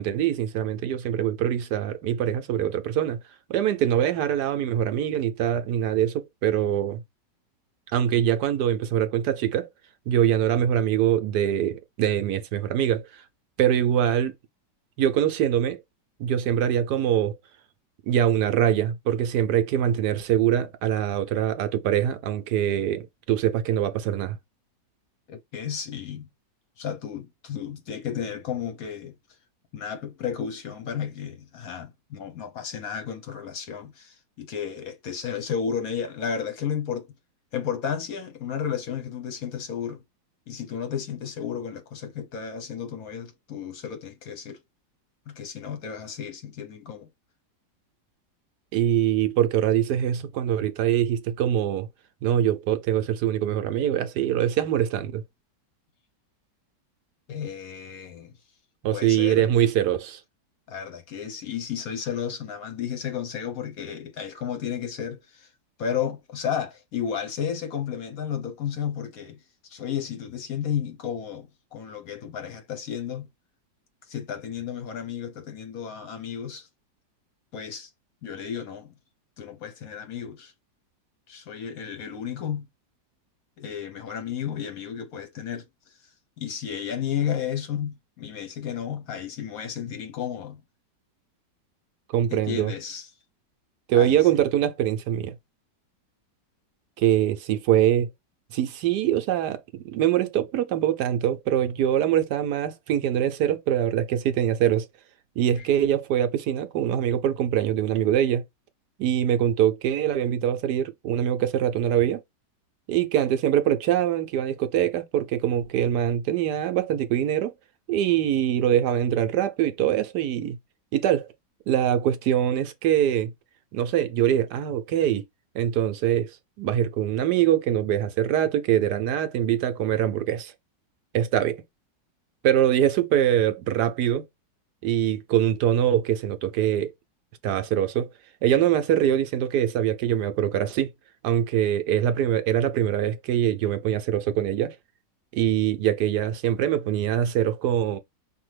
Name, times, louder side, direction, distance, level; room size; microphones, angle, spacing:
voice 1, 0.0-3.2 3.5-7.0 7.9-9.7 10.1-13.2 13.6-14.3 15.0-15.8 16.2-17.4 18.1-24.4 48.7-51.9 52.2-55.2 58.8-60.2 92.1-92.7 93.9-95.3 97.0-98.1 98.5-104.9 105.4-108.4 109.0-112.2 112.9-117.5 117.9-120.6 120.9-121.3 121.7-123.3 123.7-125.2 125.5-130.5 131.1-131.6 132.4-134.2 134.8-136.9 137.4-138.1 138.4-140.9 141.2-144.8 145.3-148.0, right 10 dB, 75° right, 1.1 m, -23 dB
voice 2, 25.3-26.3 26.8-29.1 29.7-37.1 37.5-40.0 40.5-44.6 45.3-47.1 57.3-58.3 58.9-59.5 60.7-65.5 65.8-73.3 74.1-76.7 77.5-77.9 78.2-78.9 79.4-80.5 81.3-82.7 83.6-85.6 86.0-86.1 86.4-90.6 92.3-93.1 93.9-94.5 105.6-105.7, left 8 dB, 60° left, 1.1 m, -33 dB
5.2 x 2.7 x 3.2 m
omnidirectional pair, 1.9 m